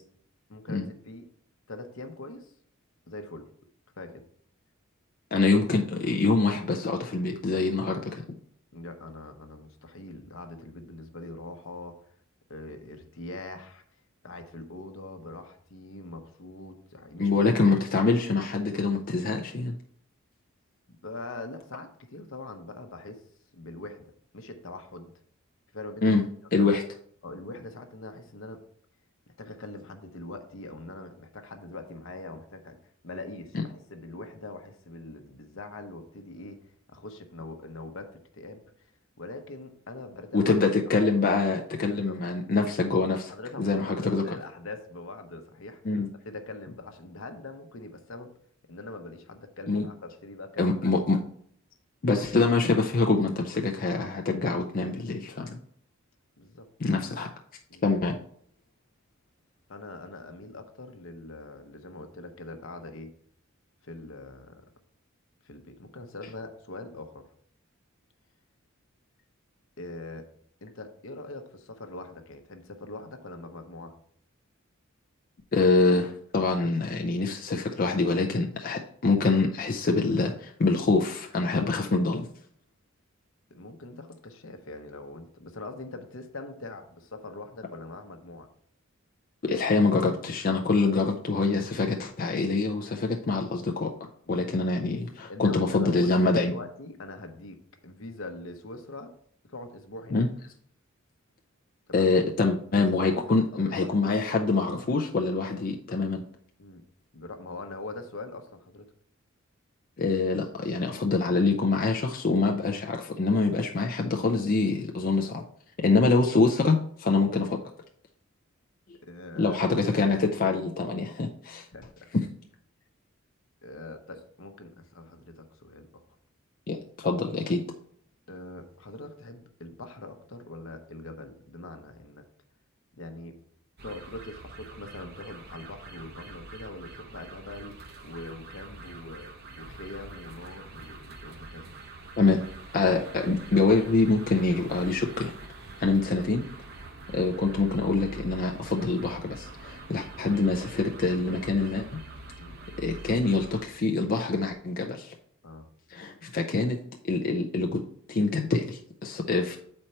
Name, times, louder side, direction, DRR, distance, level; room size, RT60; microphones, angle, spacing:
voice 1, 0.5-1.3 1.7-2.5 3.1-3.5 4.0-4.2 8.7-12.1 12.5-13.8 14.2-17.8 21.0-23.2 23.5-25.1 25.7-26.2 27.2-28.6 29.4-32.8 33.0-38.9 39.2-40.5 40.9-41.0 41.8-42.2 43.3-45.8 46.2-48.4 48.7-50.9 56.4-56.7 57.7-57.8 59.7-63.1 63.8-64.6 65.4-67.3 69.8-70.3 70.6-74.0 83.5-88.5 94.3-94.5 95.3-97.6 97.8-99.2 99.5-100.2 101.9-102.1 103.0-104.8 106.6-106.8 107.1-108.9 119.0-119.6 121.7-122.1 123.6-126.0 128.3-132.3 132.9-133.4 133.8-141.7 152.4-152.6 155.4-155.7, left 2 dB, 70° left, 6 dB, 0.9 m, -42 dB
voice 2, 5.3-8.2 17.2-19.8 26.0-26.2 26.5-26.8 33.5-33.6 40.3-43.3 43.6-44.2 45.8-46.1 49.7-49.9 50.6-51.2 52.0-55.6 56.8-57.3 57.8-58.2 75.5-82.3 89.4-96.5 100.1-100.3 101.9-106.2 110.0-115.4 115.8-117.6 119.4-121.7 126.7-127.6 142.2-142.4 142.7-145.3 145.8-146.5 147.1-152.0 152.8-155.1 155.9-156.8 157.0-157.8 158.1-159.6, left 3 dB, 45° left, 2 dB, 0.5 m, -25 dB
sound 1, 133.8-153.6, right 2 dB, 50° right, 0.9 m, -45 dB
7.8 x 4.4 x 4.3 m, 0.64 s
head